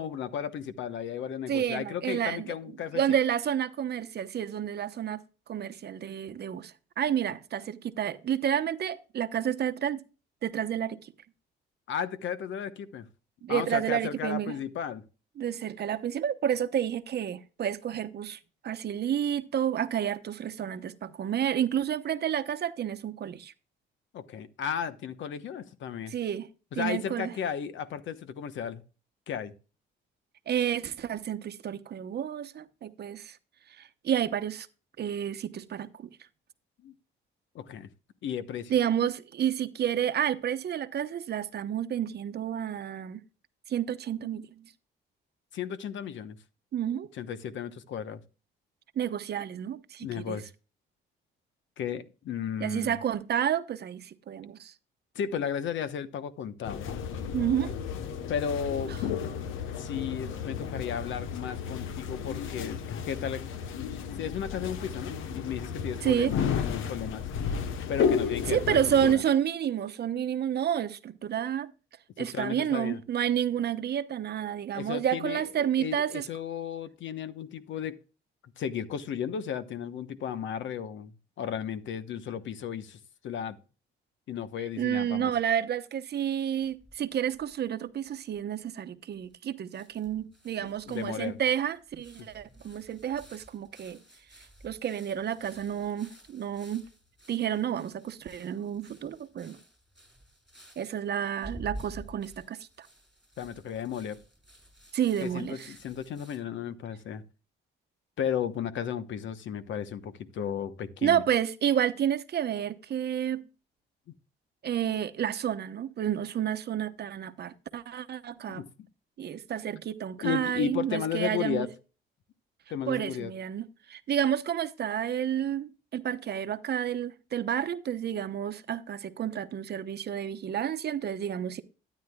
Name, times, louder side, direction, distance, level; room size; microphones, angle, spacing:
voice 1, 0.0-3.2 11.9-13.1 13.5-15.0 24.1-26.1 26.7-28.8 29.3-29.5 36.8-36.9 37.5-37.9 38.2-38.7 45.5-46.4 47.1-48.2 50.0-50.5 51.8-53.0 55.1-56.9 58.3-59.0 59.6-62.8 63.0-63.4 63.7-67.3 67.9-69.2 72.2-73.0 74.8-77.9 78.6-83.0 83.2-83.6 84.3-85.3 90.6-91.4 92.2-92.3 103.4-104.2 105.2-107.2 108.2-111.2 114.1-114.2 118.5-118.7 120.2-121.7 122.7-123.3, left 8 dB, 75° left, 1.0 m, -34 dB
voice 2, 1.5-2.5 2.9-5.2 5.5-10.0 10.4-11.1 13.4-14.5 15.4-18.4 18.6-23.5 26.1-26.5 26.7-27.3 30.5-33.4 33.8-34.7 35.0-36.1 38.7-43.2 43.7-44.7 46.7-47.1 49.0-50.4 52.6-54.7 57.3-57.7 58.9-59.0 66.0-66.3 68.5-71.7 72.2-76.3 84.8-94.0 94.6-96.8 97.3-99.6 100.8-102.9 104.9-105.7 111.0-113.4 114.6-118.6 119.2-121.7 122.9-131.6, right 9 dB, 55° right, 0.9 m, -30 dB
sound 1, 56.6-69.2, left 7 dB, 90° left, 1.0 m, -33 dB
sound 2, 86.6-87.5 88.1-88.2 88.3-88.4 89.3-89.4 89.7-106.4, equal, 5° left, 6.2 m, -51 dB
13.0 x 9.8 x 2.3 m
cardioid pair, 90°, 20 cm